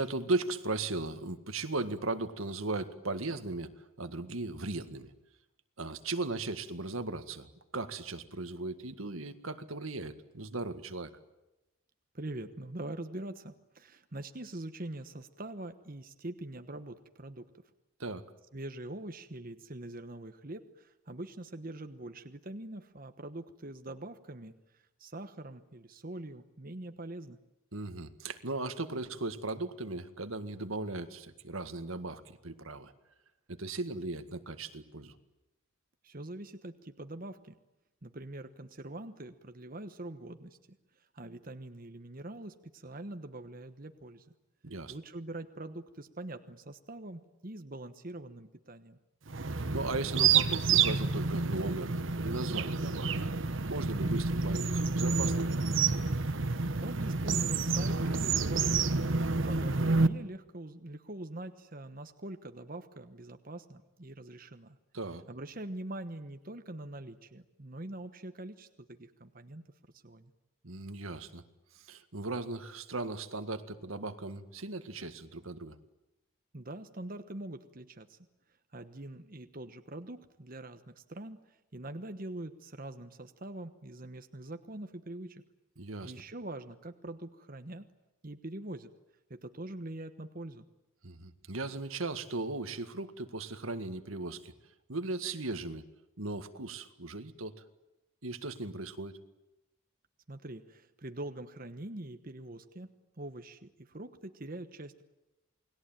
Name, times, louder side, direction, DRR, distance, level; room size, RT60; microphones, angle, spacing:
voice 1, 0.0-5.1 5.8-7.5 7.7-11.1 18.0-18.2 27.7-32.9 33.5-35.1 44.6-45.0 49.7-53.1 53.7-55.7 64.9-65.2 70.6-71.4 71.8-75.8 85.8-86.1 91.0-94.5 94.9-95.9 96.2-97.6 98.2-99.2, right 2 dB, 85° right, 9 dB, 1.9 m, -37 dB
voice 2, 12.1-17.5 18.5-27.4 36.0-37.5 38.0-40.8 41.1-44.3 44.9-49.0 56.8-64.8 65.3-69.7 69.9-70.3 76.5-78.2 78.7-85.4 86.0-87.9 88.2-88.9 89.3-90.6 100.3-102.9 103.2-105.0, right 1 dB, 40° right, 8 dB, 1.2 m, -44 dB
sound 1, 49.3-60.1, right 4 dB, 65° right, 1.1 m, -29 dB
29.0 x 21.0 x 9.1 m, 0.98 s
head